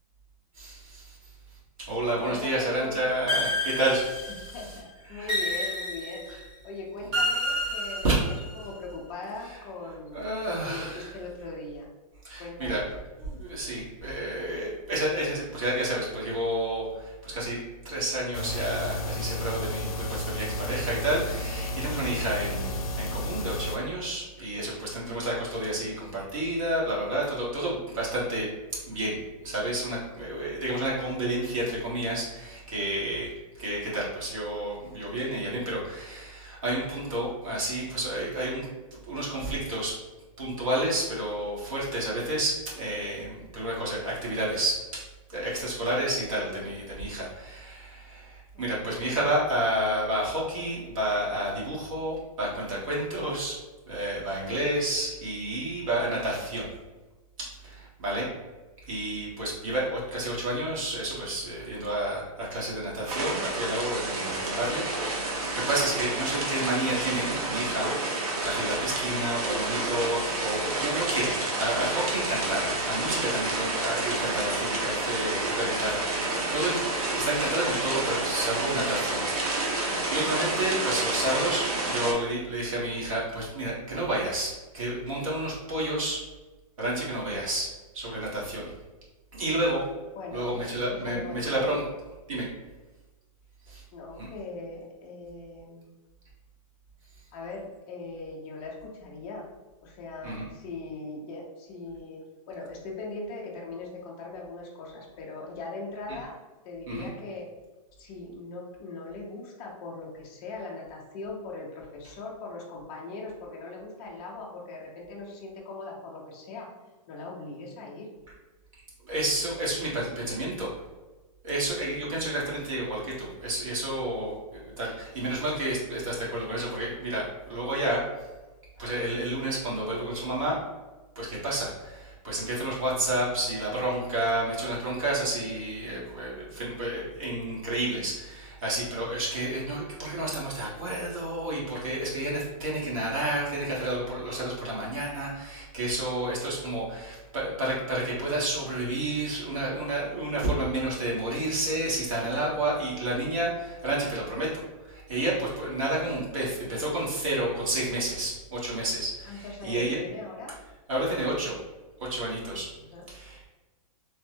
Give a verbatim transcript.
Hola, buenos días, Arancha. ¿Qué tal? Muy bien, muy bien. Oye, cuéntame que me tienes un poco preocupada con, con lo que Ah, dijiste el otro día. Cuéntame. mira, eh, sí, eh, esa- esa- pues ya, ya sabes, pues llevo pues casi tres años ya casi separado de mi, de, pues, de mi expareja y tal, y tenemos una hija en, en común de ocho años, y eso, pues tenemos la custodia así compartida, bla, bla, bla, todo, todo bastante bien, ¿sabes? Una, eh, digamos una conveniencia, entre comillas, que, que, ¿qué tal? Pues yo, yo bien, ella bien, pero hay un punto así, pues hay, hay un- unos conflictos puntuales, pero fuertes a veces. Eh, primera cosa, actividades extraescolares y tal de mi, de mi hija. Mira, pues mi hija va a, va a hockey, va a dibujo, va a contar cuentos, eh, va a inglés y va a natación, ¿vale? Y pues lleva o- casi ocho años, eso pues, eh, yendo a, a clases de natación, aquí al lado en el barrio. Lo que pasa es que no sé qué manía tiene mi hija, hacer la piscina o el bonito, o no, no quiere. A, a hockey encantada, a música también, a que encantada, a que toca guitarra. Todo, está encantada con todo, pero salvo natación. Y últimamente, pues los sábados, yo le, le dije a mi hija, pues mira, que no vayas, que montan unos pollos, rancho que no veas, sobre natación. Y luego, luego Bueno, me eché la, me, me eché la digamos bronca, dime. no, Mm, que, eh, a ver, eh, yo la escucharía. O sea, mm, si, ya- si, bueno, estoy pendiente de que termines de contarme algunas cosas, pero ya de mm, entrada te diría mm, que si no, no le gusta por lo que sea la natación, por el profesor, por los compañeros, porque no le gusta el agua, porque de repente no se siente cómoda, por lo que sea, no la obligues a ir. Eso, eso es mi pensamiento. Eso, eh, yo pienso exactamente igual que tú. Es- eso, eh, tal. Y menos mal que est- estás de acuerdo con eso, porque mira, luego ya, pues el, el lunes cuando vuelvo con su mamá, pues ¿qué pasa? Pues empiezan los WhatsApps y la bronca, me echo unas broncas así eh, eh, eh, increíbles. Así, pero es que, eh, no, ¿por qué no estamos de acuerdo? Y porque es que ella tiene que nadar, tiene que hacer algo por, los sábados por la mañana, que eso, esto es como pa- para, para que pueda sobrevivir una, una, una forma menos de morirse si está en el agua. Y la niña, Arancha, te lo prometo, ella pues, pues nada como un pez, empezó con cero, con seis meses, ocho meses. ¿Cuántos Y años ella tiene ahora? ahora tiene ocho, ocho añitos. Ajá.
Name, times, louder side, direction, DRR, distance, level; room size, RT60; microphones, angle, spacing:
voice 1, 0.5-1.2 1.9-4.6 5.1-5.3 6.3-6.4 8.0-8.2 9.4-9.6 10.1-11.1 12.2-28.5 28.9-38.7 38.9-40.0 40.4-45.0 45.3-53.6 53.9-56.7 57.4-58.3 58.9-67.9 68.4-86.2 86.8-88.7 89.3-89.8 90.3-91.8 92.3-92.5 93.7-93.8 94.2-94.3 100.2-100.4 106.1-106.2 106.9-107.1 119.1-120.7 121.4-128.0 128.8-130.6 131.1-154.5 154.9-160.0 160.9-161.5 162.0-162.7 163.1-163.5, right 1 dB, 65° right, -6 dB, 1.5 m, -30 dB
voice 2, 2.1-3.1 4.3-6.2 6.6-10.2 10.5-11.9 12.4-12.8 48.5-49.0 90.1-90.6 90.9-91.8 93.9-96.0 97.3-99.5 99.8-106.3 106.6-107.5 108.0-116.7 117.1-118.1 159.3-160.5 162.8-163.1, left 3 dB, 15° left, -2 dB, 0.3 m, -40 dB
sound 1, 3.3-4.6 5.3-6.4 7.1-8.6, left 1 dB, 20° right, 1.0 m, -29 dB
sound 2, 18.3-23.8, equal, 70° left, 0.5 m, -32 dB
sound 3, 63.1-82.1, right 2 dB, 80° right, 0.9 m, -29 dB
3.3 x 2.0 x 3.0 m, 1.2 s
hypercardioid pair, 170°, 19 cm